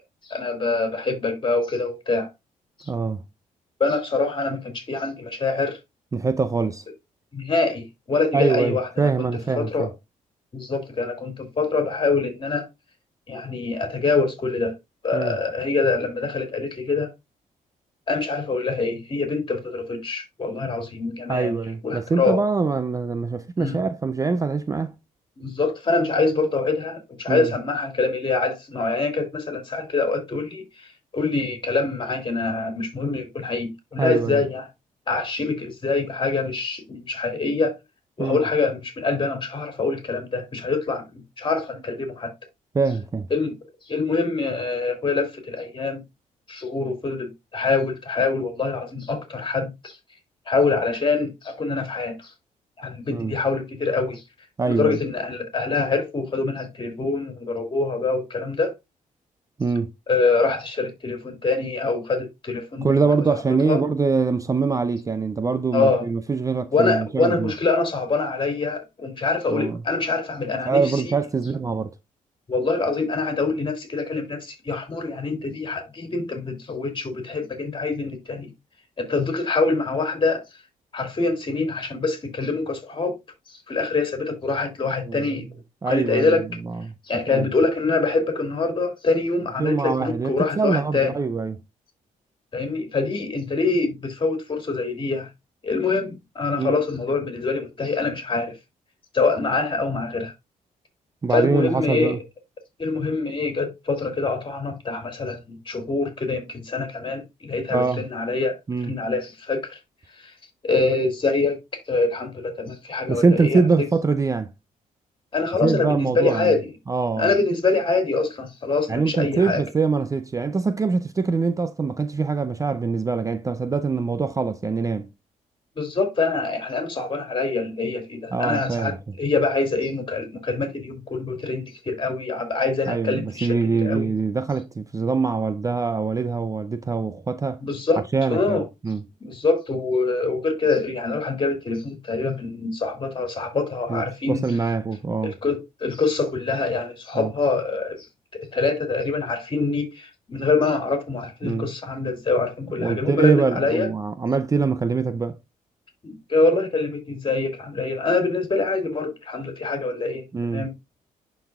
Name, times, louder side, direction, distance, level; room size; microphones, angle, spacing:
voice 1, 0.2-2.3 2.8-2.9 3.8-5.8 7.3-9.1 9.6-9.9 10.5-12.7 13.3-14.7 15.0-17.1 18.1-21.5 21.8-22.4 23.6-23.8 25.4-30.9 31.1-34.6 35.1-37.7 38.2-42.3 43.3-43.5 43.9-46.0 46.5-50.0 50.5-52.3 52.8-54.2 54.7-58.7 60.1-62.9 63.3-63.4 63.7-63.8 65.7-66.0 66.7-70.8 72.5-78.5 79.0-80.4 80.9-83.2 83.5-85.4 85.9-86.4 87.0-91.1 92.5-95.3 95.6-98.5 99.1-100.3 101.3-102.2 102.8-108.6 108.9-109.8 110.2-110.3 110.6-111.6 111.9-113.6 115.3-116.6 117.2-119.6 125.8-133.5 133.8-134.1 137.6-138.0 138.3-138.6 139.2-144.4 145.2-148.1 148.5-153.9 156.0-160.2 160.5-160.7, left 3 dB, 35° left, 2.5 m, -25 dB
voice 2, 2.9-3.2 6.1-6.8 8.3-9.9 15.1-15.4 21.3-24.9 27.3-27.5 34.0-34.4 38.2-38.4 42.7-43.3 53.1-53.3 54.6-55.0 59.6-59.9 62.8-67.5 69.5-69.8 70.7-71.9 85.0-85.3 85.8-86.9 87.3-87.5 89.6-91.6 96.6-96.8 101.2-102.2 107.7-108.0 108.7-108.9 113.1-114.5 115.6-116.6 116.9-117.3 118.9-125.1 128.3-129.1 132.9-137.6 138.1-139.1 143.9-145.4 147.1-147.3 151.4-151.7 152.8-155.4 160.3-160.7, right 4 dB, 25° right, 0.4 m, -24 dB
11.5 x 4.0 x 2.4 m
cardioid pair, 110°, 14 cm